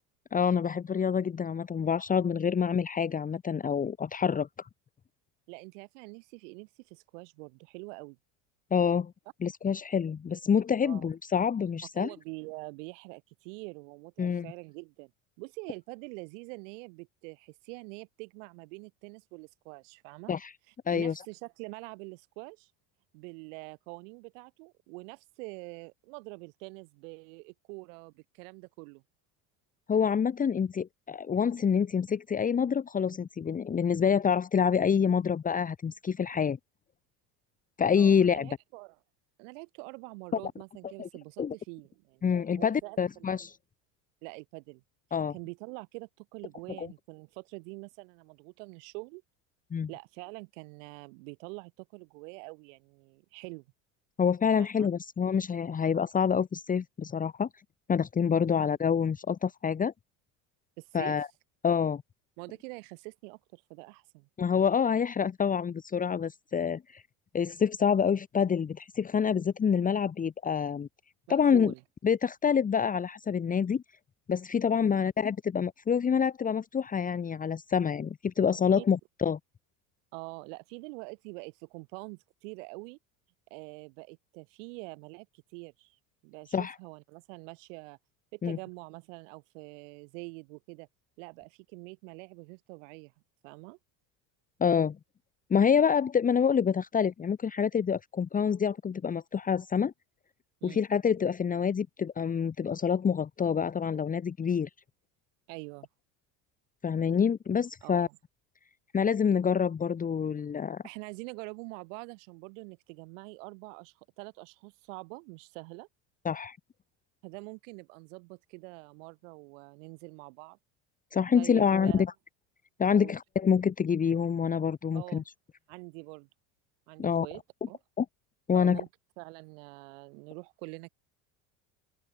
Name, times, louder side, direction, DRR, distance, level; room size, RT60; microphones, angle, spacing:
voice 1, 0.3-4.7 8.7-9.1 9.4-12.1 14.2-14.5 20.3-20.5 20.9-21.1 29.9-36.6 37.8-38.5 40.3-40.4 41.0-41.1 41.4-41.5 42.2-43.6 45.1-45.3 46.8-46.9 49.7-49.9 54.2-57.5 57.9-59.9 60.9-61.3 61.6-62.0 64.4-67.0 67.3-70.9 71.3-71.7 72.0-73.8 74.3-79.4 86.5-86.7 88.4-88.6 94.6-95.0 95.5-99.9 100.6-104.7 106.8-108.1 108.9-110.8 116.2-116.6 121.1-122.1 122.8-125.2 127.0-127.3 128.0-128.1 128.5-128.8, left 7 dB, 20° left, 1.3 m, -27 dB
voice 2, 5.5-8.2 10.8-11.1 11.6-11.7 12.0-15.1 15.4-20.4 20.7-22.7 23.1-29.0 38.0-39.0 39.4-42.3 42.5-43.2 44.2-44.8 45.3-49.2 49.9-53.6 54.6-54.9 58.5-58.6 60.8-61.2 62.4-64.3 71.3-71.8 74.8-75.0 78.7-78.8 80.1-83.0 83.5-86.0 86.2-88.0 88.3-90.9 91.2-93.1 93.4-93.8 100.6-100.9 105.5-105.9 107.8-108.2 110.8-115.9 117.2-120.6 121.3-122.0 122.9-123.1 124.9-125.2 125.7-126.3 126.9-127.4 127.7-127.8 128.5-128.9 129.2-130.9, right 30 dB, 80° right, 6.4 m, -45 dB
open air
supercardioid pair, 125°, 37 cm